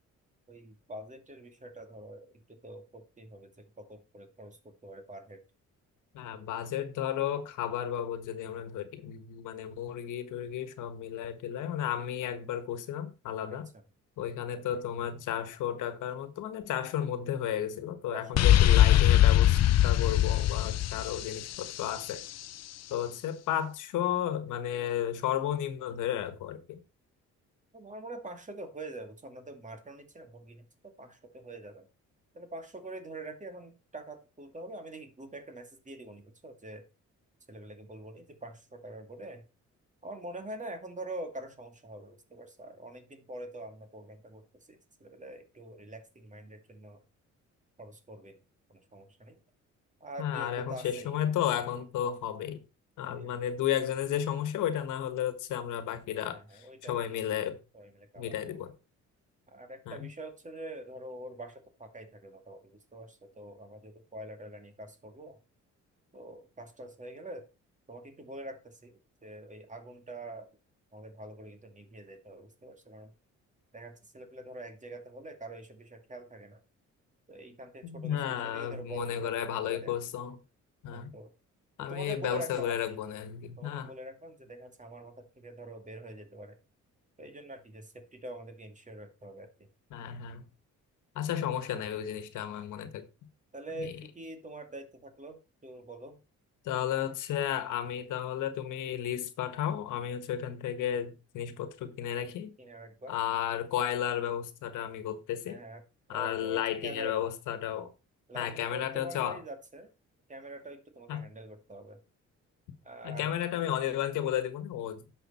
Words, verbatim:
ওই বাজেটের বিষয়টা ধরো একটু তো করতেই হবে, যে কত করে খরচ করতে পারে পার হেড। হ্যাঁ, বাজেট ধরো খাবার বাবদ যদি আমরা ধরি, উম, মানে মুরগি টুরগি সব মিলায় টিলায়, মানে আমি একবার করছিলাম আলাদা। আচ্ছা। তো ওইখানে তো তোমার চারশো টাকার মতো, মানে চারশোর মধ্যে হয়ে গেছিল। তো এখন যেহেতু লাইটিং এর ব্যবস্থা করবো বা আরো জিনিসপত্র আছে, তো হচ্ছে পাঁচশো, মানে সর্বনিম্ন ধরে রাখো আর কি। আমার মনে হয় পাঁচশোতে হয়ে যাবে, বুঝছো? আমরা তো মাটন নিচ্ছি না, মুরগি নিচ্ছি, তো পাঁচশোতে হয়ে যাবে। তাহলে পাঁচশো করে ধরে রাখি। এখন টাকা তুলতে হবে, আমি দেখি গ্রুপে একটা মেসেজ দিয়ে দিব নি, বুঝছো? যে ছেলেবেলাকে বলবো নি যে পাঁচশো টাকা করে। আমার মনে হয় না এখন ধরো কারো সমস্যা হবে, বুঝতে পারছো? আর অনেকদিন পরে তো আমরা প্রোগ্রামটা করতেছি, ছেলেবেলা একটু রিল্যাক্সিং মাইন্ডের জন্য খরচ করবে, কোনো সমস্যা নেই। আর হ্যাঁ, দুই আর একটা তো এখন শেষ আছে। সময় তো, এখন তো হবেই। আর ওই মানে দুই একজনের যে সমস্যা ওইটা না হলে হচ্ছে আমরা বাকিরা হ্যাঁ হ্যাঁ, ওইটা সবাই মিলে সবাই মিলে কাভার মিটাই দিব। করবো। আর একটা হ্যাঁ, বিষয় হচ্ছে যে ধরো ওর বাসা তো ফাঁকাই থাকে মোটামুটি, বুঝতে পারছো? তো আমরা যেহেতু কয়লা টয়লা নিয়ে কাজ করবো, তো কাজ টাজ হয়ে গেলে তোমাকে একটু বলে রাখতেছি যে ওই আগুনটা আমাদের ভালো করে কিন্তু নিভিয়ে যেতে হবে, বুঝতে পারছো? কারণ দেখা যাচ্ছে ছেলেপেলে ধরো এক জায়গাতে হলে কারো এইসব বিষয়ে খেয়াল থাকে না। তো এইখান থেকে ছোট কিছু হ্যাঁ, বিষয় থেকে ধরো বড় মনে করে বিপদ ঘটতে ভালোই পারে। করছো। হ্যাঁ, হ্যাঁ, তো তো আমি তোমাকে বলে ব্যবস্থা রাখলাম করে আর কি। রাখবো না আর কি। তোমাকে হ্যাঁ, বলে রাখলাম যে দেখা যাচ্ছে আমার মাথা থেকে ধরো বের হয়ে যেতে পারে। তো এই জন্য আর কি, যে সেফটিটাও আমাদেরকে ইনশিওর রাখতে হবে আর কি। হ্যাঁ, হ্যাঁ, আচ্ছা সমস্যা নেই, ওই জিনিসটা আমার মনে থাকবে। তাহলে কি এই- কি তোমার দায়িত্ব থাকলো একটু বলো। তাহলে হচ্ছে আমি, তাহলে তুমি লিস্ট পাঠাও, আমি হচ্ছে ওইখান থেকে জিনিসপত্র কিনে রাখি। কিনে রাখবা। আর কয়লার ব্যবস্থাটা আমি করতেছি। হ্যাঁ হ্যাঁ, আর কয়লা হচ্ছে লাইটিং এর ক্যামেরা। ব্যবস্থাটাও। হ্যাঁ, লাইটিং এর ক্যামেরাটা হচ্ছে অ- তোমারই যাচ্ছে, ক্যামেরাটা একটু তোমাকে হ্যাঁ, হ্যান্ডেল করতে হবে। আর ক্যামেরাটা আমি অনির্বাণকে বলে দেবো না, ও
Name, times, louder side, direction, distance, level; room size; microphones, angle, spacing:
voice 1, 0.5-3.5 3.8-5.4 13.5-13.6 18.1-18.8 27.7-30.7 31.0-31.9 32.3-36.8 37.5-39.4 40.0-47.0 47.8-48.4 48.7-49.4 50.0-51.1 53.1-53.3 56.3-57.3 57.7-58.7 59.5-65.4 66.1-67.4 67.9-70.5 70.9-73.1 73.7-76.6 77.3-79.9 80.9-81.3 81.8-83.0 83.6-86.6 87.2-89.5 93.5-96.2 102.6-103.2 105.5-105.8 106.1-107.2 108.3-109.9 110.3-112.0 112.8-113.3, right 1 dB, 25° right, 2.4 m, -45 dB
voice 2, 6.1-13.7 14.2-22.2 22.9-26.8 50.2-52.6 53.0-57.6 58.2-58.7 59.9-60.0 77.8-80.4 80.8-81.1 81.8-83.9 89.9-90.5 91.1-93.1 93.8-93.9 96.6-102.5 103.1-105.6 106.1-107.9 108.3-109.4 111.1-111.3 113.0-115.0, left 10 dB, 85° left, 1.4 m, -33 dB
sound 1, 18.4-22.1, left 12 dB, 60° left, 0.6 m, -22 dB
10.5 x 6.7 x 4.3 m
cardioid pair, 90°, 30 cm